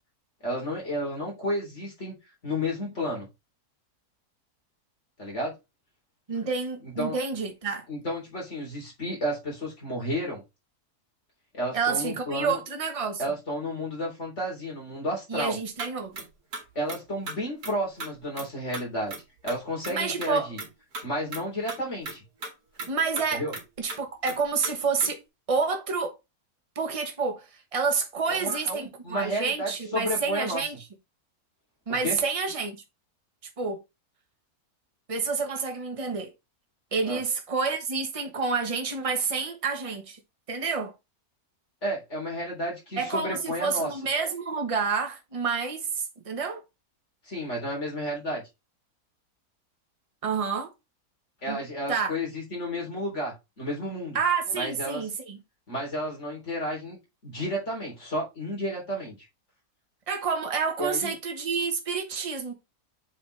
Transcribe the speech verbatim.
Elas não, elas não coexistem no mesmo plano, tá ligado? Enten- Então, Entendi, tá. então tipo assim, os espi as pessoas que morreram, elas estão Elas num ficam em plano, outro negócio. elas estão no mundo da fantasia, no mundo E a astral. gente tem outro. Elas estão bem próximas da nossa realidade. Elas conseguem Mas, tipo, interagir, mas não diretamente, mas é, entendeu? tipo, é como se fosse outro. Porque, tipo, elas É uma, é coexistem um- com uma a realidade que gente, mas sem sobrepõe a a nossa. gente. O Mas quê? sem a gente. Tipo, vê se você consegue me entender. Ah. Eles coexistem com a gente, mas sem a gente. Entendeu? É, é uma realidade que É como se sobrepõe a fosse no nossa. mesmo lugar, mas. Entendeu? Sim, mas não é a mesma realidade. Aham. Elas, elas Tá. coexistem no mesmo lugar, no mesmo mundo, Ah, sim, mas sim, elas, sim. mas elas não interagem diretamente, só indiretamente. É como é o E aí, conceito de espiritismo.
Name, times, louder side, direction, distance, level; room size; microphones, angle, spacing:
voice 1, 0.4-2.2 2.4-3.3 5.2-5.5 6.8-7.2 7.9-10.4 11.5-12.6 13.2-15.6 16.8-19.1 19.4-20.6 21.0-22.2 23.3-23.5 28.3-30.6 32.0-32.2 37.1-37.2 41.8-43.9 47.2-48.4 51.4-54.2 54.5-55.0 55.7-57.0 57.2-59.2 60.8-61.1, equal, 50° left, 3.8 m, -32 dB
voice 2, 6.3-7.8 11.7-13.2 15.3-16.2 19.9-20.5 22.9-23.4 23.8-25.2 25.5-26.1 26.7-30.8 31.9-32.8 33.6-33.8 35.1-36.3 36.9-40.2 40.5-40.9 43.0-46.6 50.2-50.7 51.5-51.6 51.9-52.1 54.1-55.4 60.1-62.5, right 5 dB, 25° right, 1.1 m, -29 dB
sound 1, 15.8-15.9 16.2-16.3 16.5-17.0 17.3-17.4 17.6-17.7 18.0-18.1 18.4-18.5 18.7-18.8 19.1-19.2 19.5-19.9 20.2-20.3 20.6-20.7 20.9-21.0 21.3-21.4 21.7-21.8 22.1-22.2 22.4-22.5 22.8-22.9 23.2-23.3 23.5-23.6 23.9-24.0 24.3-24.4 24.6-24.7 25.0-25.1, right 3 dB, 85° right, 2.3 m, -36 dB
7.3 x 4.6 x 3.3 m
omnidirectional pair, 1.6 m